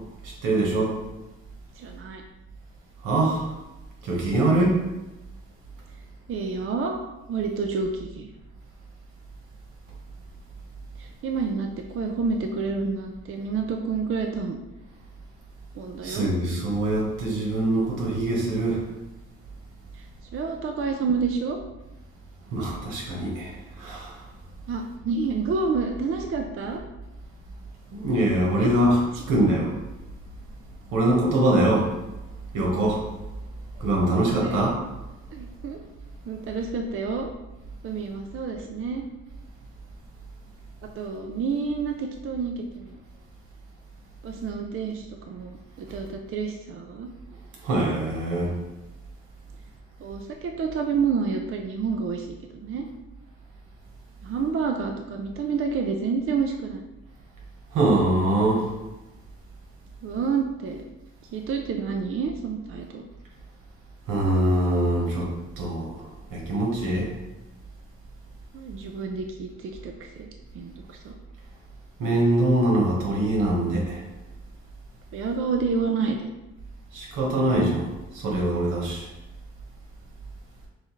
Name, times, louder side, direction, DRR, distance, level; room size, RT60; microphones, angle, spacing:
voice 1, 0.2-1.0 3.0-3.5 4.0-4.8 16.0-18.9 22.5-24.2 27.9-29.7 30.9-31.9 32.5-33.0 33.8-34.8 47.6-48.5 57.7-58.7 64.1-67.1 72.0-74.0 76.9-79.1, right 1 dB, 85° right, -2 dB, 1.4 m, -23 dB
voice 2, 1.7-2.2 6.3-7.0 7.3-8.3 11.0-14.6 15.7-16.3 19.9-20.0 20.3-21.6 24.7-26.8 28.6-28.7 29.1-29.2 34.2-34.6 35.3-35.8 36.3-37.3 37.8-39.0 41.0-43.0 44.2-47.1 50.0-52.8 54.2-56.8 60.0-60.8 61.3-63.0 68.5-70.3 70.5-71.1 75.1-76.2, right 5 dB, 45° right, 3 dB, 0.5 m, -29 dB
6.3 x 2.5 x 3.1 m, 1.0 s
cardioid pair, 90°, 30 cm